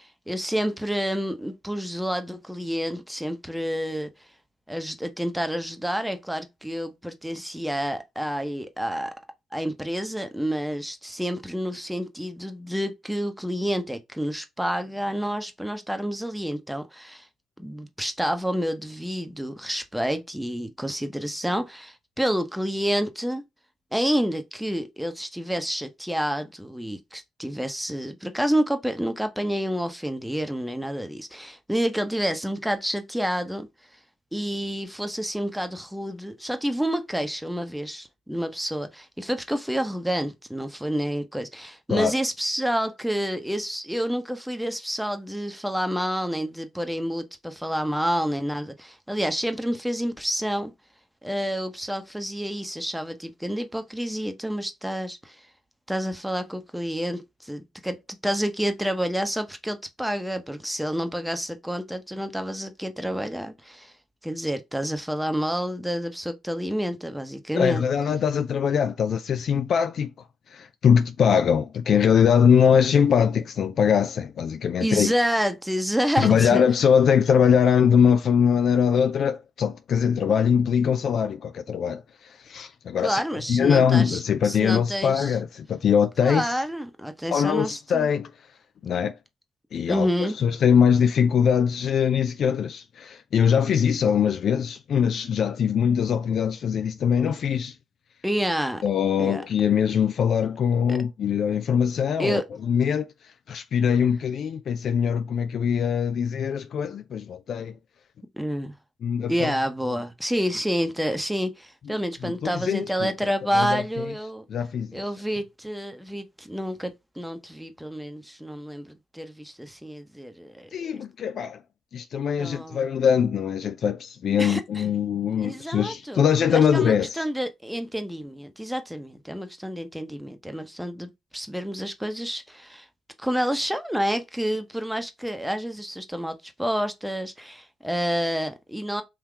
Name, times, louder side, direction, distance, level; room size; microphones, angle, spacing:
voice 1, 0.0-4.1 4.7-9.1 9.5-17.3 17.6-23.4 23.9-33.7 34.3-50.7 51.2-55.4 55.9-63.9 64.2-67.8 74.8-76.6 83.0-85.3 86.2-88.1 89.9-90.4 98.2-98.8 99.2-99.4 100.9-101.0 102.2-102.4 108.3-108.7 109.3-114.4 114.9-121.0 122.4-122.9 124.4-124.9 125.3-126.2 126.5-132.9 133.2-139.0, equal, 5° right, 0.8 m, -29 dB
voice 2, 67.5-70.1 70.5-75.1 76.2-83.2 83.5-86.5 87.3-88.3 88.8-89.2 89.7-90.1 90.4-97.7 98.8-103.1 103.5-107.8 109.0-109.5 112.2-113.1 113.5-113.8 114.5-115.0 120.7-121.6 121.9-127.2, left 7 dB, 70° left, 0.4 m, -22 dB
3.8 x 2.8 x 4.6 m
cardioid pair, 80°, 0 cm